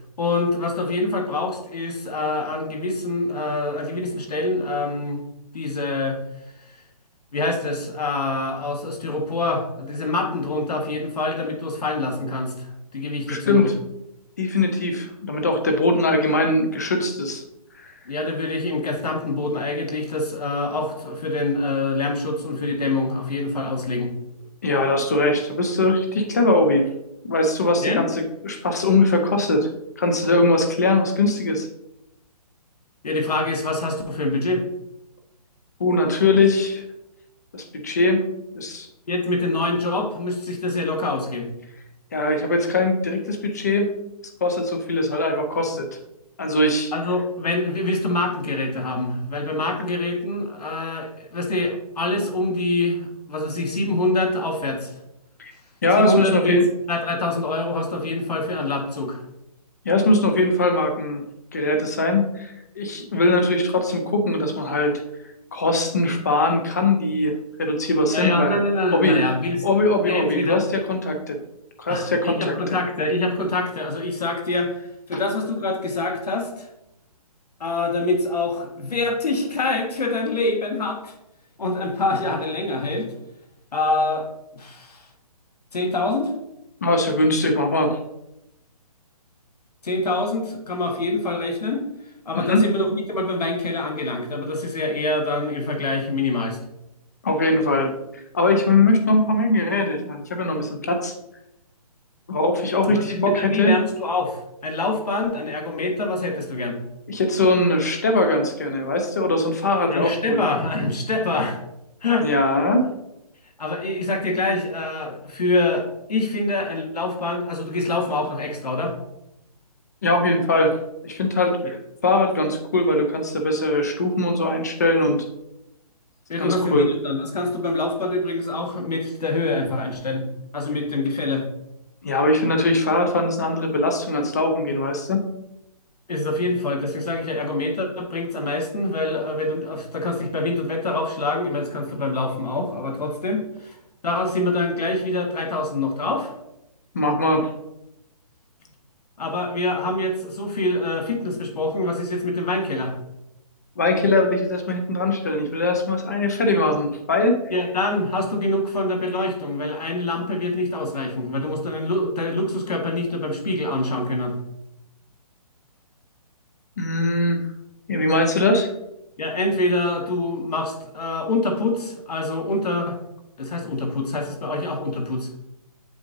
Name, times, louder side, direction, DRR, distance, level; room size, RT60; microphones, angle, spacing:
voice 1, 0.2-5.2 5.5-6.2 7.3-13.7 18.1-24.1 27.8-28.0 33.0-34.6 39.1-41.5 46.9-54.9 55.9-56.6 56.9-59.2 68.1-69.6 70.0-70.6 71.9-74.7 75.1-76.7 77.6-81.1 81.6-83.1 83.7-84.3 84.5-85.0 85.7-86.3 89.8-91.8 92.2-96.6 102.8-106.8 109.9-111.6 112.0-112.3 113.6-118.9 126.3-131.4 136.1-143.8 144.0-146.3 149.2-152.9 157.5-164.3 169.2-173.0 173.4-175.3, left 2 dB, 80° left, 3 dB, 1.6 m, -25 dB
voice 2, 13.3-13.7 14.4-17.4 24.6-26.9 27.2-29.7 30.0-31.7 35.8-36.8 37.5-38.2 38.5-38.9 42.1-43.9 44.4-45.9 46.4-46.9 55.4-55.5 55.8-56.7 59.8-61.2 61.5-65.0 65.5-68.6 68.9-69.2 69.6-71.4 71.8-72.5 75.1-75.2 86.8-88.0 92.3-92.6 97.2-101.1 102.3-103.8 107.1-110.4 112.2-112.9 120.0-120.8 121.0-121.8 122.0-125.2 126.4-126.9 132.0-135.2 146.9-147.5 153.8-157.4 166.8-167.4 167.9-168.7, left 2 dB, 25° left, 5 dB, 0.6 m, -21 dB
8.0 x 4.9 x 2.7 m, 0.84 s
hypercardioid pair, 175°, 20 cm